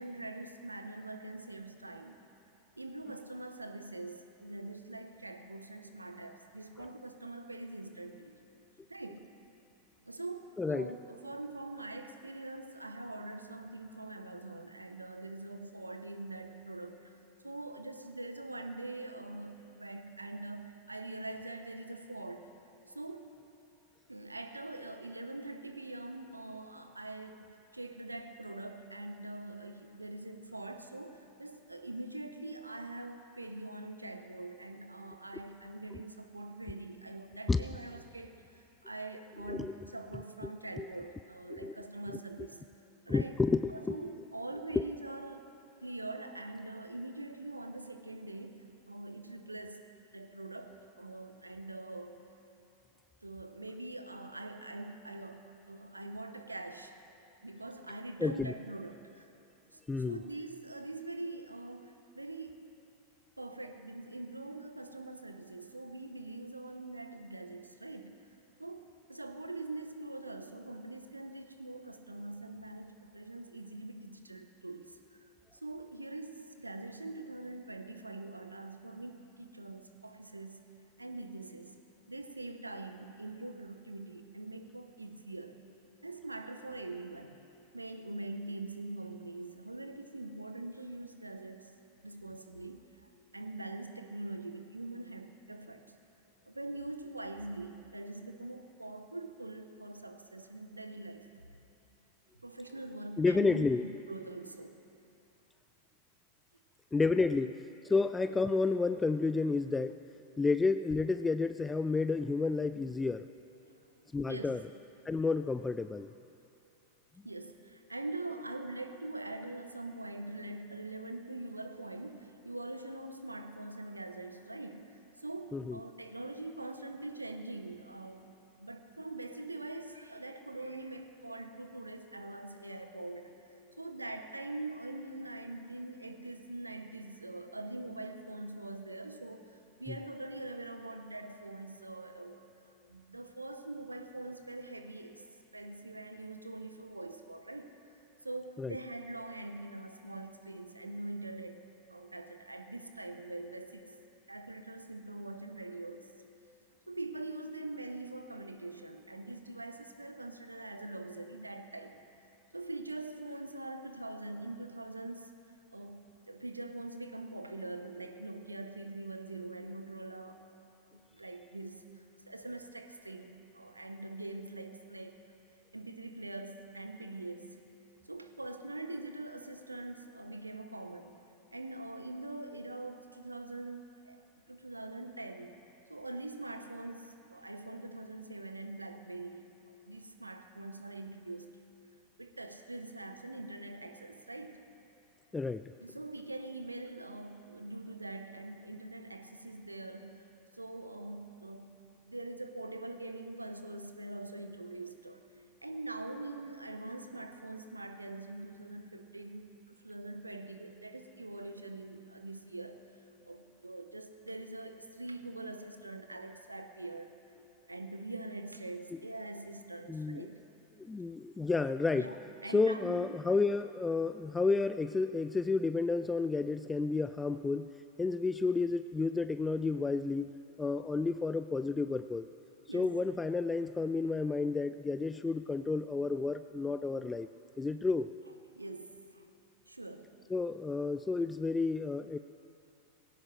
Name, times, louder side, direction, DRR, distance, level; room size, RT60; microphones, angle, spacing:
voice 1, 0.0-2.2 2.8-8.4 8.9-9.3 10.0-17.1 17.4-22.5 22.9-23.4 24.1-42.6 43.1-43.3 43.7-45.5 45.8-52.2 53.2-57.0 57.4-59.3 59.7-62.7 63.4-68.2 68.6-75.3 75.6-81.7 82.1-85.6 86.0-87.4 87.7-91.7 92.0-95.9 96.5-101.5 102.4-104.8 113.7-113.8 114.3-114.5 117.2-128.3 128.6-139.4 139.8-142.4 142.9-145.2 145.5-147.7 148.2-151.6 151.9-153.9 154.3-156.1 156.9-162.0 162.5-165.4 165.7-170.4 170.9-171.9 172.3-175.2 175.7-177.6 178.1-181.2 181.5-184.2 184.5-185.5 185.9-189.4 189.8-191.6 192.2-194.6 195.8-201.8 202.0-205.3 205.6-212.8 213.3-217.1 217.7-220.4 221.9-222.2 222.4-223.2 232.7-233.0 238.5-239.3 239.7-240.2, right 2 dB, 85° right, 7 dB, 0.9 m, -43 dB
voice 2, 10.6-10.9 35.9-36.0 37.5-37.6 39.5-39.8 40.4-40.5 40.8-40.9 41.5-41.8 42.4-42.5 43.1-44.0 44.8-44.9 58.2-58.5 59.9-60.2 103.2-103.9 106.9-110.0 110.4-113.3 114.1-114.6 115.1-116.1 125.5-125.8 139.9-140.0 148.6-148.8 195.3-195.6 219.9-220.3 220.8-222.1 222.5-227.7 228.0-230.3 230.6-232.3 232.7-237.3 237.6-238.1 240.3-242.2, left 4 dB, 10° left, 11 dB, 0.3 m, -31 dB
19.5 x 17.0 x 3.3 m, 2.8 s
figure-of-eight pair, 90°, 0 cm